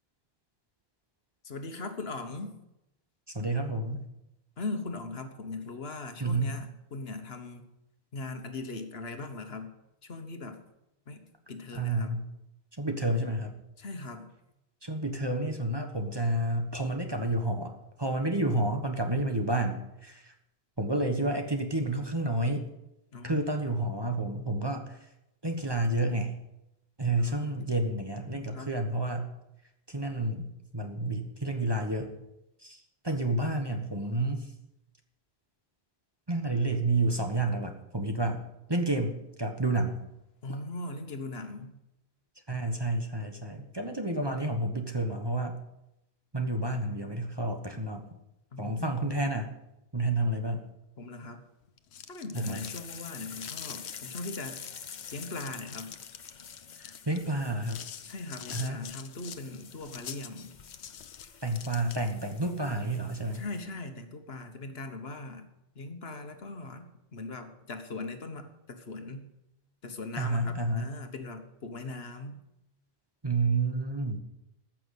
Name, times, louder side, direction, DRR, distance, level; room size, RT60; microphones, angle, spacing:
voice 1, 1.4-2.5 4.6-7.7 8.1-9.7 10.0-10.6 11.1-12.2 13.8-14.3 23.1-23.7 27.2-27.8 28.5-28.8 40.4-41.8 48.5-49.0 51.0-51.4 52.1-54.6 55.1-55.9 58.0-60.5 63.3-65.5 65.7-69.3 69.8-72.4, left 3 dB, 70° left, 7 dB, 1.5 m, -40 dB
voice 2, 3.3-4.1 6.2-6.6 11.7-12.3 12.8-13.6 14.8-20.3 20.8-22.7 23.2-25.0 25.4-26.4 27.0-29.3 29.9-32.1 32.6-34.5 36.3-40.0 42.5-45.6 46.3-48.1 48.6-49.5 49.9-50.7 52.3-52.6 56.8-57.8 58.5-58.8 61.4-63.4 70.2-70.9 73.2-74.2, right 2 dB, 25° right, 4 dB, 1.2 m, -30 dB
sound 1, 51.7-62.3, left 8 dB, 90° left, 1.0 m, -45 dB
sound 2, 52.3-63.6, left 6 dB, 50° left, 0.8 m, -48 dB
14.5 x 6.1 x 8.2 m, 0.89 s
omnidirectional pair, 1.1 m